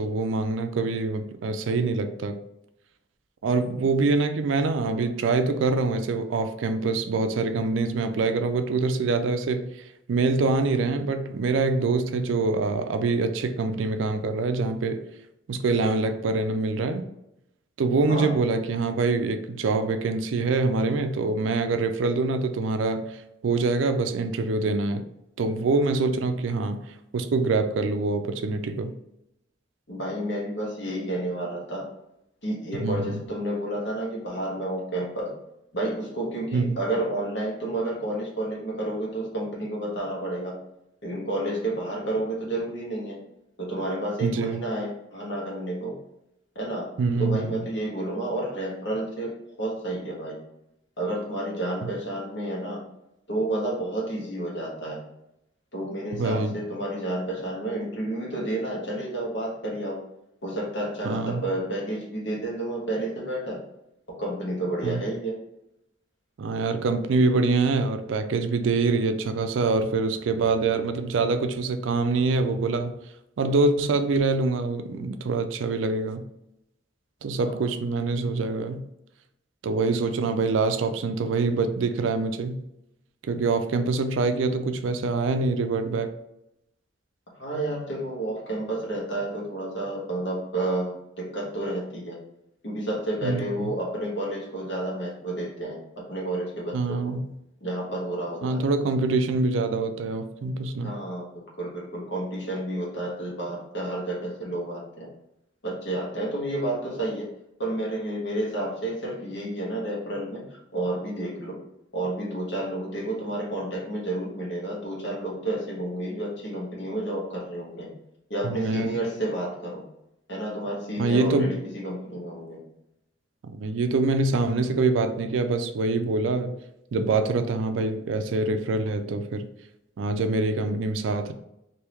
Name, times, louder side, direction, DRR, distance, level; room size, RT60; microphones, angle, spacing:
voice 1, 0.0-2.4 3.4-15.0 15.5-17.0 17.8-25.0 25.4-28.9 32.7-33.2 36.5-36.8 44.2-44.6 47.0-47.6 51.8-51.9 56.2-56.6 61.0-61.4 64.8-65.0 66.4-72.9 73.4-76.2 77.2-78.9 79.6-82.6 83.2-86.1 93.2-93.7 96.7-97.3 98.4-100.9 118.4-119.0 121.0-121.6 123.4-126.5 126.9-129.5 130.0-131.3, right 3 dB, 70° right, 8 dB, 0.4 m, -25 dB
voice 2, 29.9-31.9 32.4-35.3 35.7-40.6 41.0-43.2 43.6-45.9 46.5-46.9 47.2-49.3 49.6-50.4 51.0-52.8 53.3-55.0 55.7-60.0 60.4-63.6 64.2-65.4 77.4-77.6 87.4-92.2 92.6-97.1 97.6-98.6 100.8-101.3 101.6-105.1 105.6-107.3 107.6-110.4 110.7-111.6 111.9-117.9 118.3-119.8 120.3-122.6, right 1 dB, 65° left, -3 dB, 1.2 m, -30 dB
3.4 x 2.7 x 3.0 m, 0.84 s
head